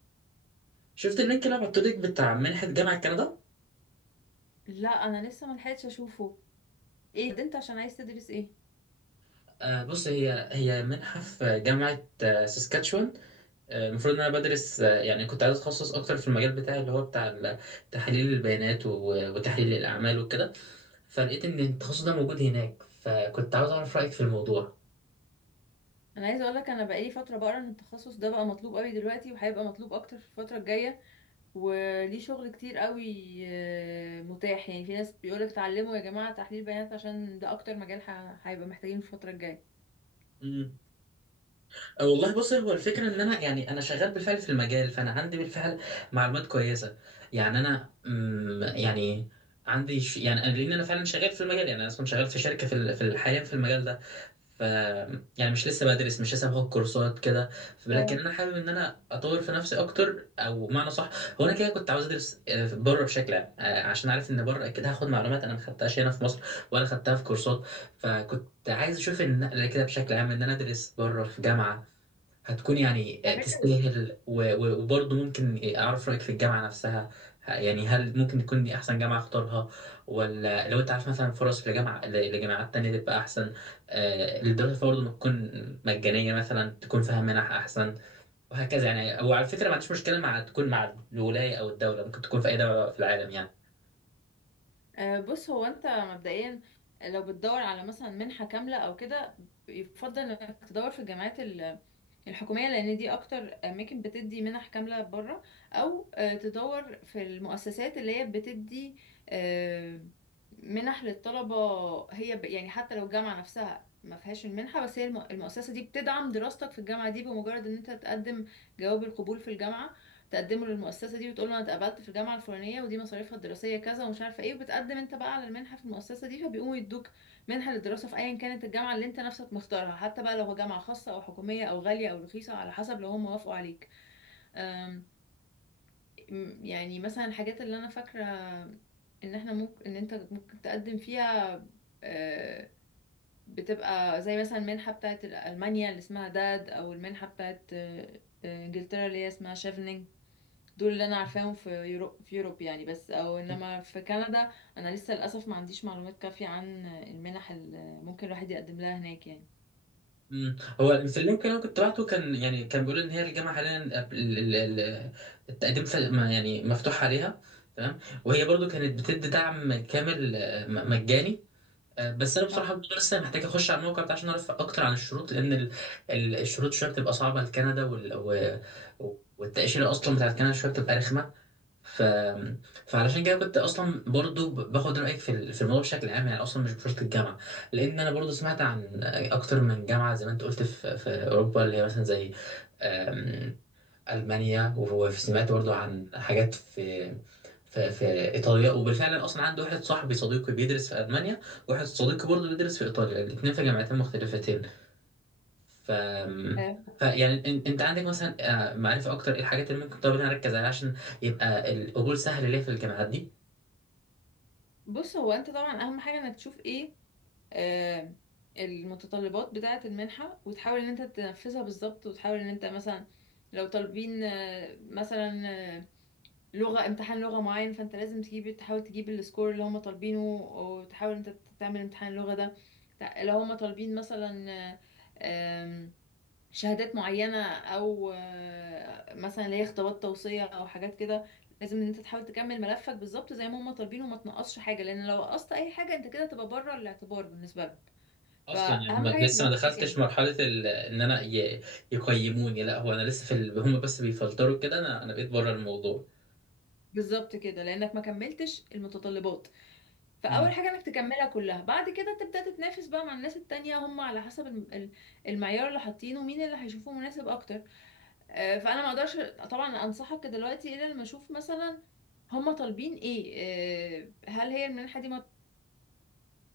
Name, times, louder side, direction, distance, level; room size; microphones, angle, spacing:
voice 1, 1.0-3.3 9.6-13.4 13.7-20.9 21.1-22.7 23.0-24.7 40.4-40.7 41.7-49.2 49.6-54.3 54.6-71.8 72.4-88.2 88.5-93.4 160.3-165.4 165.6-171.4 172.0-179.1 179.4-181.3 181.8-182.6 182.9-193.5 194.1-204.8 205.9-206.6 207.0-213.3 248.5-256.0 260.3-260.5, right 1 dB, 30° right, 0.8 m, -28 dB
voice 2, 4.7-6.3 7.1-8.5 26.2-31.2 31.5-39.6 57.9-58.2 73.3-73.9 94.9-96.7 97.0-101.8 102.3-110.1 110.6-135.1 136.3-138.8 139.2-141.7 142.0-142.7 143.5-150.1 150.8-159.5 172.5-172.7 206.6-207.0 214.9-216.9 217.5-218.2 218.6-223.1 223.5-225.9 226.5-232.6 233.0-234.8 235.2-235.9 236.5-247.8 248.5-249.5 249.8-250.0 256.9-259.8 260.2-271.8 272.3-275.2, left 4 dB, 55° left, 0.4 m, -34 dB
2.2 x 2.1 x 2.7 m
head